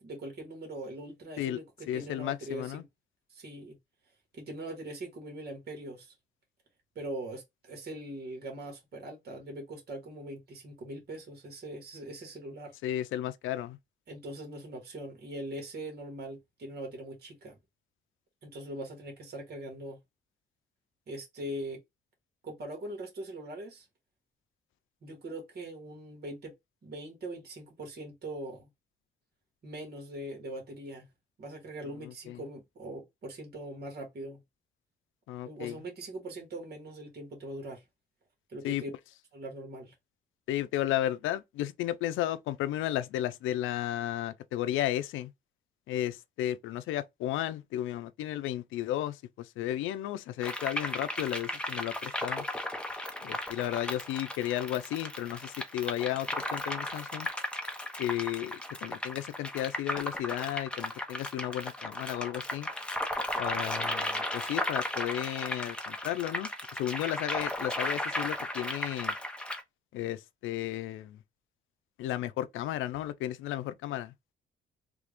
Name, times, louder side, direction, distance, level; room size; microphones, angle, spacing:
voice 1, 0.0-2.8 3.3-3.8 4.3-6.1 7.0-12.7 14.1-17.6 18.4-20.0 21.1-21.8 22.4-23.9 25.0-26.5 26.8-28.7 29.6-31.1 31.4-34.4 35.5-37.8 38.5-38.9 39.3-39.9, right 1 dB, 55° right, 1.7 m, -41 dB
voice 2, 1.9-2.8 12.8-13.8 32.0-32.4 35.3-35.8 38.6-38.8 40.5-45.3 45.9-52.5 53.2-57.3 58.0-62.7 63.4-69.1 69.9-71.2 72.0-74.1, left 13 dB, 85° left, 0.5 m, -33 dB
sound 1, 50.4-69.6, left 1 dB, 5° left, 0.8 m, -35 dB
3.4 x 2.4 x 3.4 m
cardioid pair, 90°, 20 cm